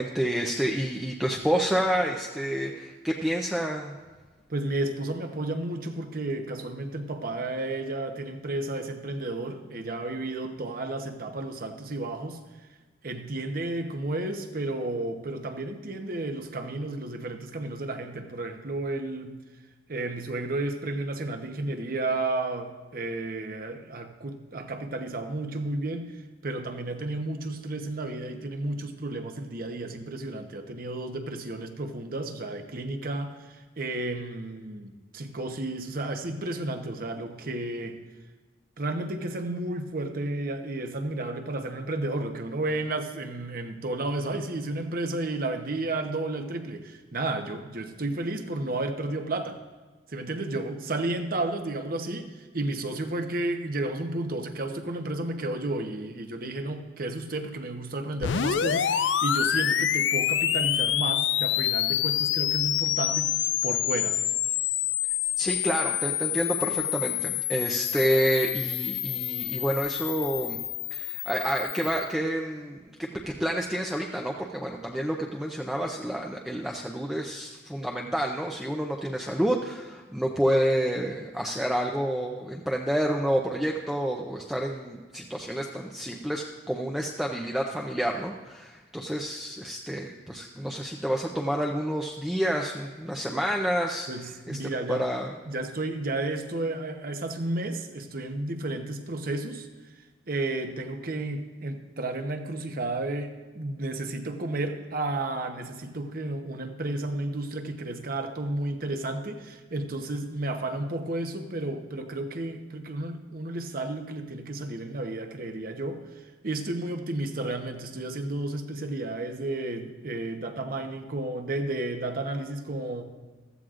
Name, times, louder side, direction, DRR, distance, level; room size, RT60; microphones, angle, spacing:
voice 1, 0.0-3.9 65.4-70.6 70.9-94.1 94.5-94.6 94.9-95.3, equal, 5° right, 0 dB, 0.6 m, -29 dB
voice 2, 4.5-12.4 13.0-19.4 19.9-38.0 38.8-49.6 50.1-52.3 52.5-63.4 63.6-64.2 94.1-95.1 95.5-99.7 100.3-116.0 116.4-123.0, right 2 dB, 50° right, 6 dB, 0.9 m, -32 dB
sound 1, 58.2-72.1, left 11 dB, 70° left, 0.4 m, -27 dB
15.5 x 14.0 x 2.5 m, 1.3 s
head